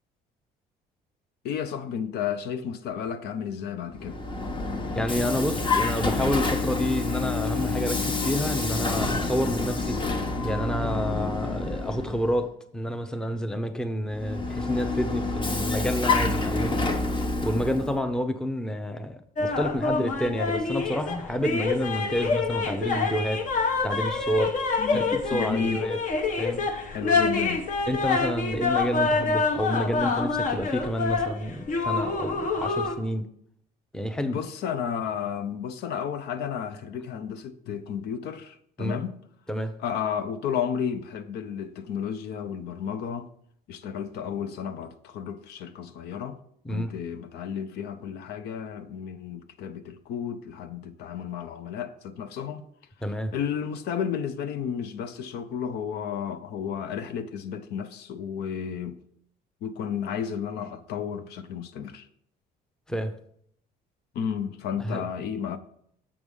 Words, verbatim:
ايه يا صاحبي، انت شايف مستقبلك عامل ازاي بعد كده؟ يعني انا بص انا بحاول الفتره دي ان انا اهم حاجه اركز فيها ان انا اطور من نفسي. يعني انا اخد خبرات ان انا مثلا انزل اماكن آه، بحيث ان هي تفيدني في المجال اللي انا عايز اتعلمه. والمجال ده طبعا هو بيكون آه، مختلف من حد للتاني يعني، بس انا بصراحه حابب مجال المونتاج مثلا وتعديل الفيديوهات، تعديل الصور، تركيب صور على الفيديوهات. فاهم؟ حلو جدا. انت مثلا ايه المجال اللي انت حابه او المجال اللي انت نفسك تبقى فيه كمان مثلا سنه او عشر سنين؟ يعني حلم. بص انا بص انا اول حاجه، انا خريج هندسه كمبيوتر، امم. تمام. تمام. آه آه، وطول عمري بحب التكنولوجيا والبرمجه. اشتغلت اول سنه بعد التخرج في شركه صغيره، كنت امم. بتعلم فيها كل حاجه من كتابه الكود لحد التعامل مع العملاء ذات نفسهم. تمام. المستقبل بالنسبه لي مش بس الشغل، هو هو رحله اثبات النفس و ويكون عايز ان انا اتطور بشكل مستمر. فاهم. امم فانت حلو. ايه بقى؟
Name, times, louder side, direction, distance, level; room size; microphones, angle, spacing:
voice 1, 1.4-4.2 22.0-22.4 22.7-22.9 24.8-25.8 26.9-27.6 34.2-39.1 39.8-43.3 43.7-46.4 46.7-52.6 53.3-59.0 59.6-62.1 64.1-65.6, left 7 dB, 75° left, 0.6 m, -32 dB
Vehicle, 3.9-12.4 14.1-18.0, left 3 dB, 30° left, 1.1 m, -28 dB
voice 2, 4.9-10.0 10.4-16.8 17.4-23.4 23.8-24.6 24.9-26.0 26.4-26.7 27.9-33.3 33.9-34.4 38.8-39.0 39.5-39.7 46.6-46.9 53.0-53.3 62.9-63.2 64.8-65.0, equal, 5° left, 0.6 m, -29 dB
sound 1, 19.4-32.9, left 4 dB, 50° left, 1.1 m, -27 dB
7.2 x 4.8 x 5.4 m
cardioid pair, 110°, 17 cm